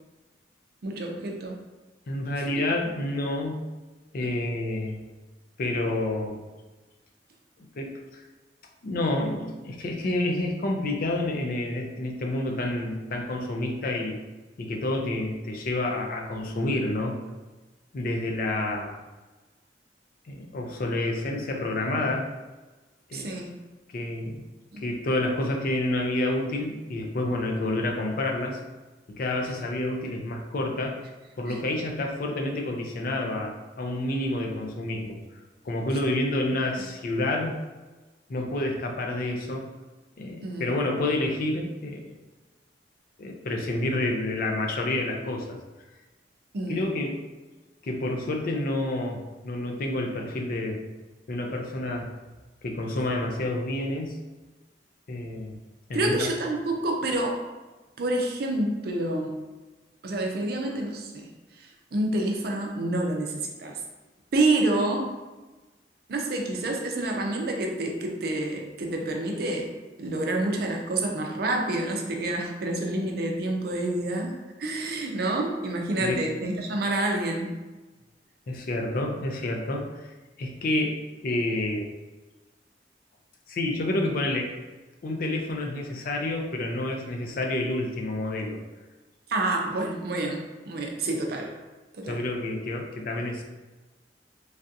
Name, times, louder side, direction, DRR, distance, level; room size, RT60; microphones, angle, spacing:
voice 1, 0.8-1.6 2.6-2.7 4.2-4.3 23.1-23.5 24.7-24.9 31.5-31.6 36.8-36.9 40.4-40.7 46.5-46.8 55.9-57.4 58.0-59.3 60.0-61.3 61.6-63.8 64.3-65.1 66.1-69.7 70.0-77.5 89.3-91.5 91.9-92.2, right 2 dB, 60° right, 2 dB, 0.5 m, -28 dB
voice 2, 2.1-3.6 4.1-5.0 5.6-6.4 7.8-8.2 8.8-14.2 14.6-17.2 17.9-18.9 20.3-22.3 23.1-23.4 23.9-24.4 24.8-28.6 29.1-31.0 31.4-35.2 35.6-37.6 38.3-39.7 40.2-42.1 43.2-45.6 46.7-47.2 47.8-50.8 51.3-52.1 52.6-54.2 55.1-55.6 55.9-56.3 76.0-76.2 78.5-81.9 83.5-84.5 85.0-88.6 92.1-93.4, left 1 dB, 55° left, 2 dB, 0.4 m, -29 dB
3.3 x 2.5 x 2.6 m, 1.2 s
head